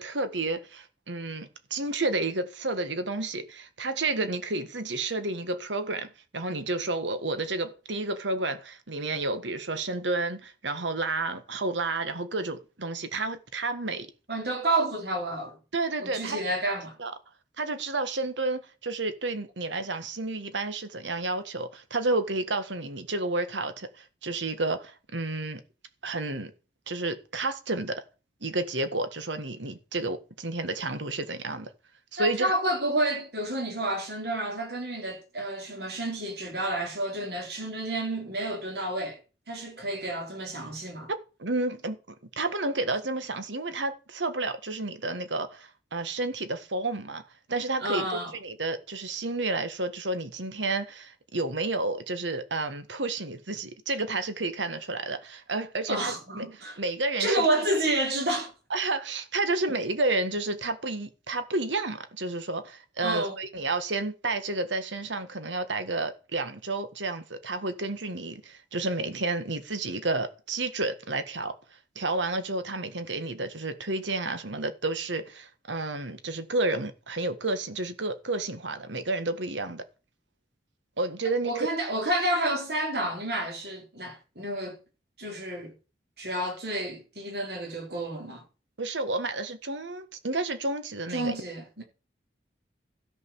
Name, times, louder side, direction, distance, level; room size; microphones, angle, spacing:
voice 1, 0.0-14.1 15.7-16.4 17.0-17.1 17.6-25.6 26.0-26.5 26.9-28.0 28.4-31.7 32.1-32.5 41.4-42.0 42.4-47.2 47.5-48.1 48.4-56.4 56.8-57.6 58.7-71.5 71.9-79.8 81.0-81.7 88.8-91.3, right 2 dB, 90° right, 1.6 m, -31 dB
voice 2, 14.3-15.6 16.0-17.0 32.2-39.2 39.5-41.1 47.8-48.3 55.9-56.8 57.2-58.5 63.0-63.4 81.4-84.8 85.2-85.7 86.2-88.4 91.1-91.8, right 1 dB, 60° right, 4.0 m, -30 dB
13.5 x 5.3 x 7.1 m
head